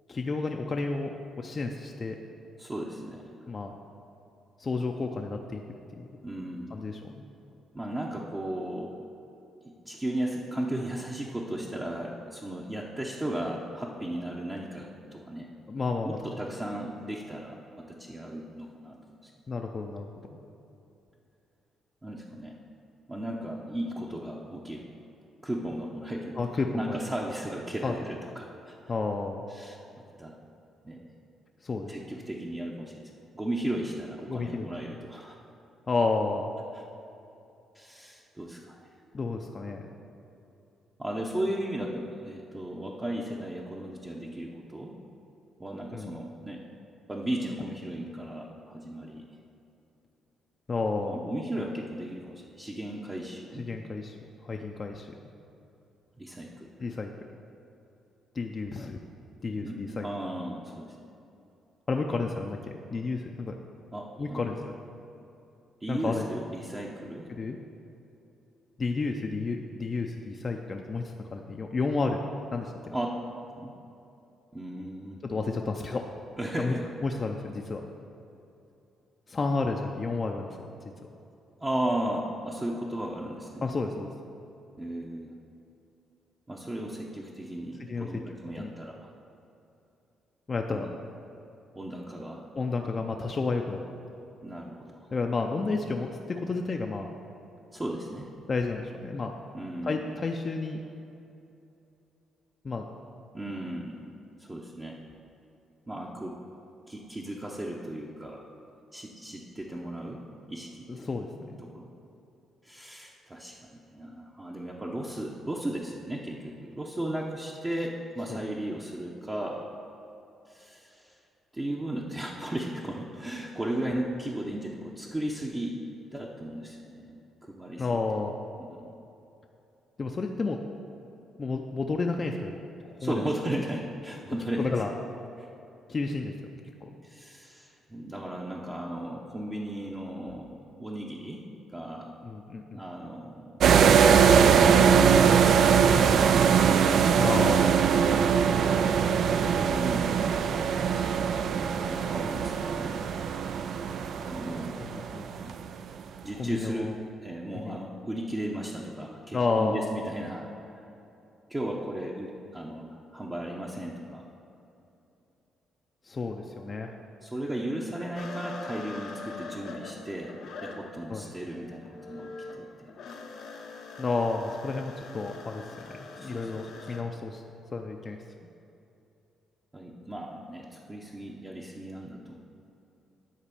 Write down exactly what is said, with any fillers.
企業側にお金を支援して、そうですね。まあ、相乗効果でなっていくっていう感じでしょうね。うん、まあなんかこう、地球にやす環境に優しいことをしたら、そのやった人がハッピーになる何かとかね、まあまあまあ、もっとたくさんできたらまた違うのかなと思うんですけど。なるほど、なるほど。なんですかね。まあなんかいいことが起きる。クーポンがもらえる。あ、クーポンなんかサービスが受けられるとか。ああ。そうです。積極的にやるかもしれないです。ゴミ拾いしたらお金もらえるとか。ああ。どうですかね。どうですかね。あ、でそういう意味だと、えっ、ー、と若い世代や子供たちができることはなんかその、うん、ね、ビーチのゴミ拾いから始まり。ああ。ゴミ拾いは結構できるかもしれない。資源回収。資源回収、廃品回収、リサイクル。リサイクル。リデュース、リデュース、リサイクル。ああ、そうですね。あれもう一個あるんですよ、なんだっけ、リデュース、なんか、あ、もう一個あるんですよ。リデュース、リサイクルリデュース、リユース、リサイクルってもう一つなんかあるんで、よんある。何でしたっけ。あ、うん。ちょっと忘れちゃったんですけど、もう一つあるんですよ、実は。さんあるじゃなくてよんあるんですよ、実は。ああ、そういう言葉があるんですね。あ、そうです、そうです。えー、まあ、それを積極的に、積極的にやったら。まあ、やったら。温暖化が温暖化がまあ多少は良くなる。なるほど。だからまあ問題意識を持つってこと自体がまあそうですね。大事なんでしょうね。まあ、うん、大, 大衆にまあうんそうですね。まあこう気気づかせるというか知知っててもらう意識そうですね。ところ確かにな。あでもやっぱりロスロスですよね結局ロスをなくしてまあ再利用するか。っていう分だとやっぱりこのこれぐらいの規模でいいんじゃないか作りすぎだと思うんですよね配りすぎて。ああ、うん、でもそれってもうも戻れなくないですかね。そう戻れない戻れないだから厳しいんですよ結構。だからなんかあのコンビニのおにぎりが、うんうんうん、あの受注する、えー、もうあの売り切れましたとか欠品ですみたいな今日はこれあの販売ありませんとかそうですよね。それが許されないから大量に作って準備してでホットに捨てるみたいなことが起きていて、ああそこら辺もちょっとあれですよねいろいろ見直してほしさないといけないですよ。はい、まあね作りすぎやりすぎなんだと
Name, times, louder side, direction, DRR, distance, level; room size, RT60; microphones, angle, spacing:
voice 1, 0.1-2.2 3.5-3.8 4.6-5.6 6.0-6.1 6.7-7.2 15.7-16.2 19.5-20.1 26.4-27.0 27.8-28.0 28.9-29.4 31.6-31.9 34.3-34.7 35.9-36.5 39.1-39.8 45.9-46.2 50.7-51.2 53.6-55.1 56.8-57.1 58.3-59.0 59.4-60.1 61.9-63.5 64.2-64.8 65.9-66.2 67.3-67.6 68.8-72.2 72.5-73.0 75.2-76.0 76.6-76.7 77.0-77.9 79.3-80.7 83.6-84.1 87.8-88.1 88.6-88.7 90.5-90.9 92.6-93.9 95.1-97.1 98.5-99.3 99.8-100.8 102.6-102.9 110.9-111.6 118.3-118.4 127.8-128.3 130.0-130.6 131.4-132.6 132.9-133.2 134.6-134.9 135.9-136.3 136.8-136.9 142.2-142.8 147.2-147.8 154.8-155.3 156.4-156.9 157.5-157.8 159.3-159.8 166.0-166.9 171.1-171.3 174.0-177.4 177.7-178.2, left 3 dB, 35° left, 2 dB, 0.5 m, -31 dB
voice 2, 2.6-3.3 6.2-6.9 7.7-8.9 9.9-15.5 16.0-19.2 22.0-22.6 23.1-24.9 25.4-28.8 29.5-29.9 30.2-30.3 30.8-31.0 31.9-33.0 33.3-35.4 36.7-36.8 37.7-38.9 41.0-44.9 45.6-46.6 47.1-49.3 51.0-53.6 56.2-56.7 59.6-61.0 63.9-64.5 65.8-67.3 72.9-73.1 73.6-73.7 74.5-75.2 76.4-76.8 81.6-83.7 84.8-85.3 86.5-89.1 90.7-90.9 91.7-92.5 94.4-95.0 97.7-98.3 99.5-100.0 103.3-104.1 104.4-105.0 105.9-106.3 106.9-108.4 108.9-110.2 110.5-110.9 111.6-111.9 112.6-119.7 120.5-121.1 121.5-125.8 126.1-127.2 127.4-127.9 128.7-128.9 133.0-134.8 135.4-135.5 137.0-140.5 140.8-141.4 141.7-142.1 142.7-147.3 149.2-150.6 150.8-153.0 154.3-154.8 155.4-155.5 156.2-156.9 157.2-160.8 161.5-164.2 167.2-172.9 176.2-176.7 177.0-177.1 179.7-182.3, right 1 dB, 20° right, -3 dB, 0.8 m, -36 dB
sound 1, 143.6-155.7, right 7 dB, 65° right, 0.4 m, -22 dB
sound 2, 168.2-177.0, left 4 dB, 75° left, 0.8 m, -43 dB
10.0 x 4.0 x 6.9 m, 2.8 s
cardioid pair, 90°, 0 cm